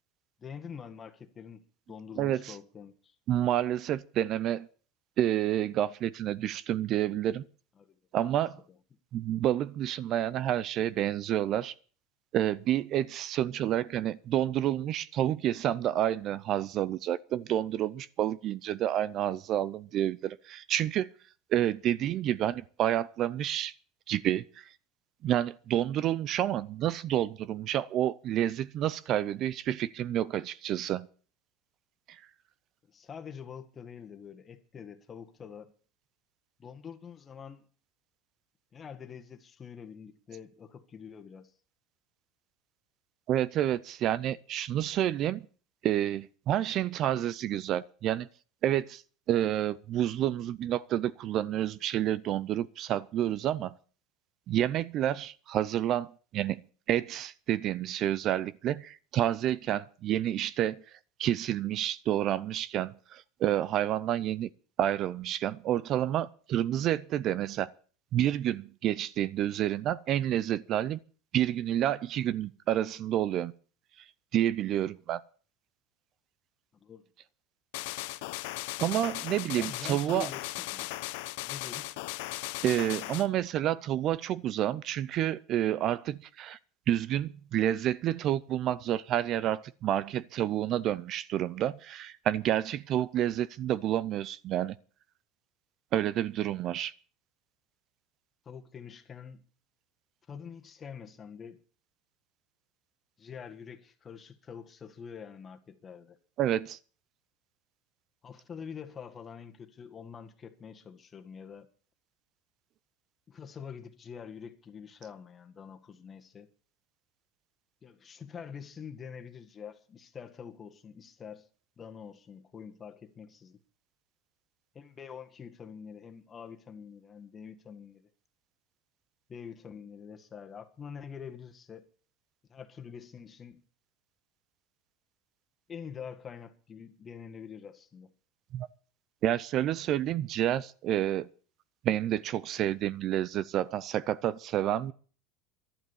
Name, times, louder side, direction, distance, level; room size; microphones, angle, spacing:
voice 1, 0.4-1.6 1.9-3.2 7.8-8.4 32.9-35.7 36.6-37.6 38.7-41.5 74.7-74.8 76.8-77.0 79.5-80.9 81.4-81.9 98.4-99.4 100.3-101.6 103.2-106.2 108.2-111.7 113.3-116.5 117.8-121.5 121.8-123.6 124.7-128.1 129.3-131.9 132.5-133.6 135.7-138.1, left 7 dB, 25° left, 1.7 m, -46 dB
voice 2, 2.2-2.5 3.3-4.7 5.2-7.4 8.1-8.5 9.1-11.7 12.3-21.1 21.5-23.7 24.1-24.7 25.2-31.1 32.1-32.2 43.3-45.4 45.8-48.3 48.6-49.0 49.3-53.7 54.5-56.6 56.9-60.8 61.2-64.5 64.8-67.7 68.1-71.0 71.3-73.5 74.3-75.2 78.8-80.3 82.6-86.6 86.9-94.8 95.9-96.9 106.4-106.8 138.5-138.7 139.2-141.3 141.8-144.9, right 12 dB, 45° right, 0.6 m, -29 dB
sound 1, 77.7-83.3, left 19 dB, 75° left, 1.0 m, -37 dB
12.0 x 11.0 x 7.2 m
supercardioid pair, 130°, 0 cm